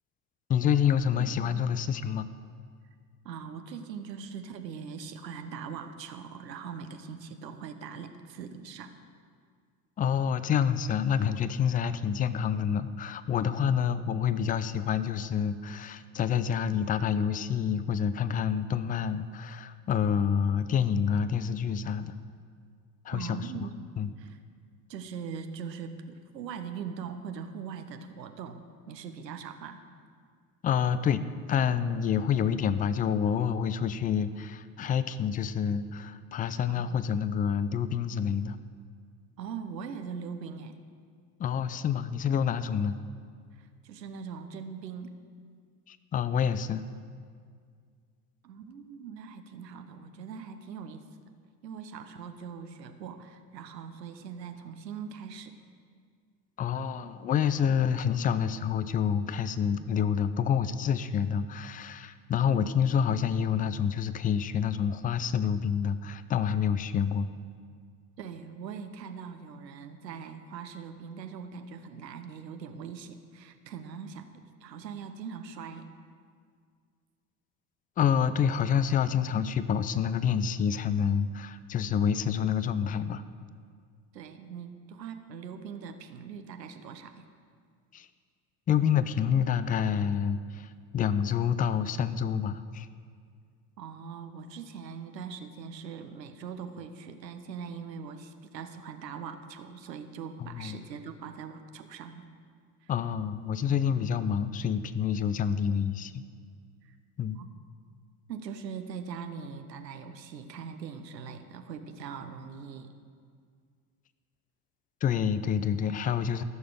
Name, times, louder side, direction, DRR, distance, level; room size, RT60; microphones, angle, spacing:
voice 1, 0.5-2.3 10.0-22.2 23.1-23.5 24.0-24.1 30.6-38.6 41.4-43.0 45.9-46.8 56.6-67.3 78.0-83.2 87.9-88.1 88.7-90.7 90.9-92.9 100.4-100.8 102.9-106.2 107.2-107.4 115.0-116.4, left 8 dB, 20° left, 14 dB, 0.4 m, -28 dB
voice 2, 1.2-1.6 3.2-9.0 23.1-23.9 24.2-24.4 24.9-29.8 36.7-37.0 39.4-40.8 43.5-45.1 48.4-51.1 51.6-55.5 68.2-75.9 84.1-87.2 93.8-102.3 102.8-102.9 106.8-106.9 107.4-107.5 108.3-112.9, right 6 dB, 85° right, 8 dB, 0.9 m, -41 dB
15.0 x 6.8 x 6.5 m, 2.1 s
hypercardioid pair, 70°, 49 cm